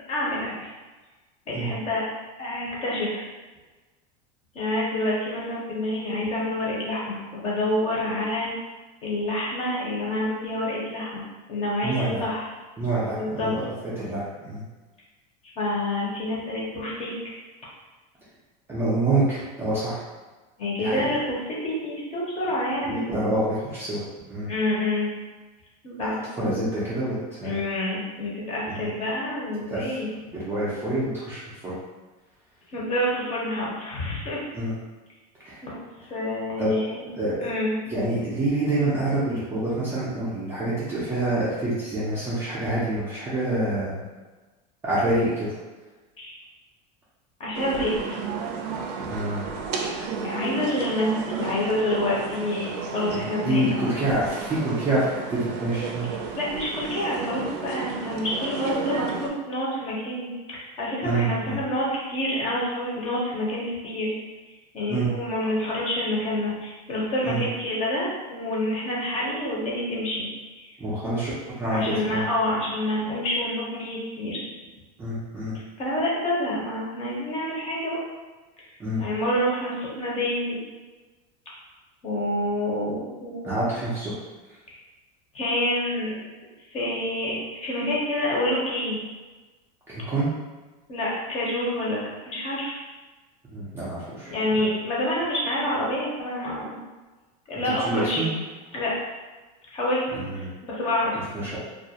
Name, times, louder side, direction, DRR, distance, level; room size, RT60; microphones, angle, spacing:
voice 1, 0.1-0.7 1.5-2.0 2.4-3.3 4.5-8.5 9.0-11.2 11.5-12.4 13.1-13.5 15.4-17.4 20.6-23.0 24.4-25.1 25.8-26.1 27.4-30.1 32.7-34.4 35.6-35.8 36.1-37.0 37.4-37.7 46.2-46.4 47.4-47.9 49.7-49.9 50.2-51.1 51.4-53.8 56.4-64.1 64.7-70.3 70.6-70.7 71.6-74.4 75.8-78.0 79.0-80.6 82.0-83.6 85.3-86.1 86.7-89.1 90.9-92.0 92.2-92.7 94.3-96.8 97.5-98.3 98.7-98.9 99.7-100.1 100.3-101.3, left 1 dB, 30° left, -5 dB, 0.6 m, -27 dB
voice 2, 11.8-12.2 12.8-13.6 14.0-14.6 18.7-20.0 20.8-21.1 22.8-24.0 24.3-24.5 26.4-27.6 28.7-28.9 29.7-30.0 30.3-31.7 34.5-34.7 35.4-35.6 36.6-36.7 37.1-37.5 37.9-44.0 44.8-45.5 49.1-49.5 53.1-56.1 61.0-61.6 64.9-65.1 67.2-67.4 70.8-72.2 75.0-75.6 78.8-79.0 83.4-84.1 89.9-90.3 93.5-94.3 97.6-98.3 100.1-100.5 101.3-101.6, right 2 dB, 10° right, -10 dB, 0.4 m, -27 dB
sound 1, 47.5-59.3, right 5 dB, 75° right, 0.4 m, -33 dB
2.3 x 2.1 x 2.7 m, 1.2 s
supercardioid pair, 160°, 21 cm